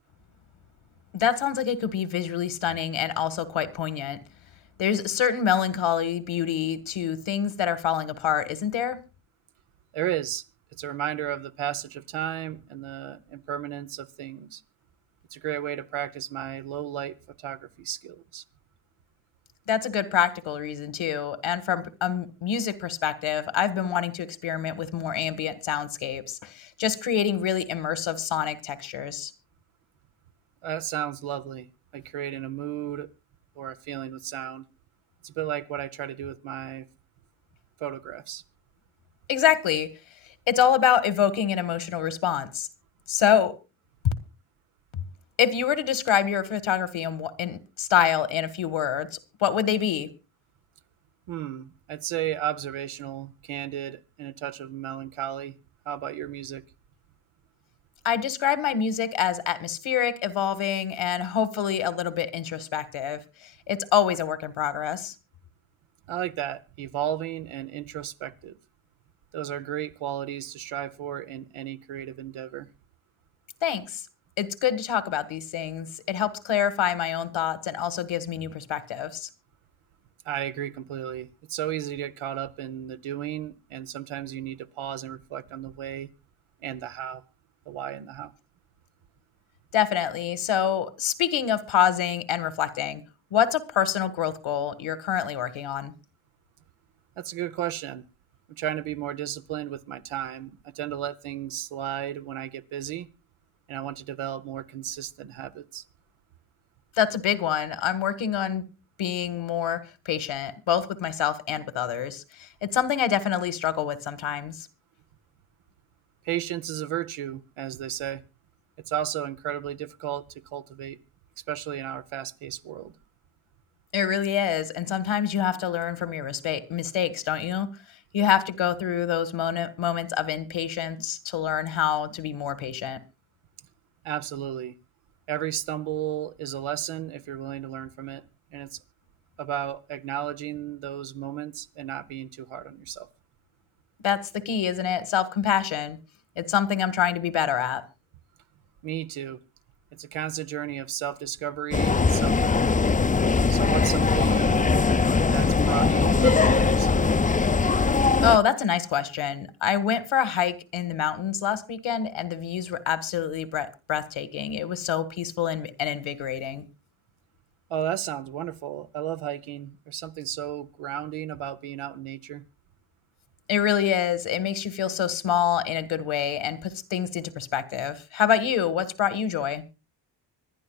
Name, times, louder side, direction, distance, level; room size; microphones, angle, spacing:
voice 1, 1.1-4.2 4.8-9.0 19.7-29.3 39.3-39.9 40.5-42.7 43.1-43.5 44.0-44.1 45.4-50.1 58.0-65.1 73.6-74.0 74.4-79.3 89.7-93.0 93.3-95.9 107.0-108.6 109.0-114.7 123.9-127.7 128.1-133.0 144.0-146.0 146.4-147.8 158.2-166.6 173.5-179.6, left 9 dB, 75° left, 1.7 m, -26 dB
voice 2, 9.9-10.5 10.7-14.6 15.3-18.4 30.6-31.7 31.9-33.1 33.6-34.7 35.2-36.9 37.8-38.4 51.3-55.6 55.9-56.6 66.1-68.6 69.3-72.7 80.2-86.1 86.6-87.2 87.7-88.3 97.2-98.0 98.5-103.1 103.7-105.8 116.2-118.2 118.9-121.0 121.5-122.9 134.0-134.7 135.3-138.2 138.5-138.8 139.4-143.1 148.8-149.4 150.0-153.0 153.5-154.9 155.3-157.1 167.7-172.4, right 11 dB, 85° right, 1.0 m, -33 dB
sound 1, 151.7-158.4, left 4 dB, 15° left, 0.5 m, -21 dB
25.0 x 11.0 x 2.4 m
cardioid pair, 65°, 48 cm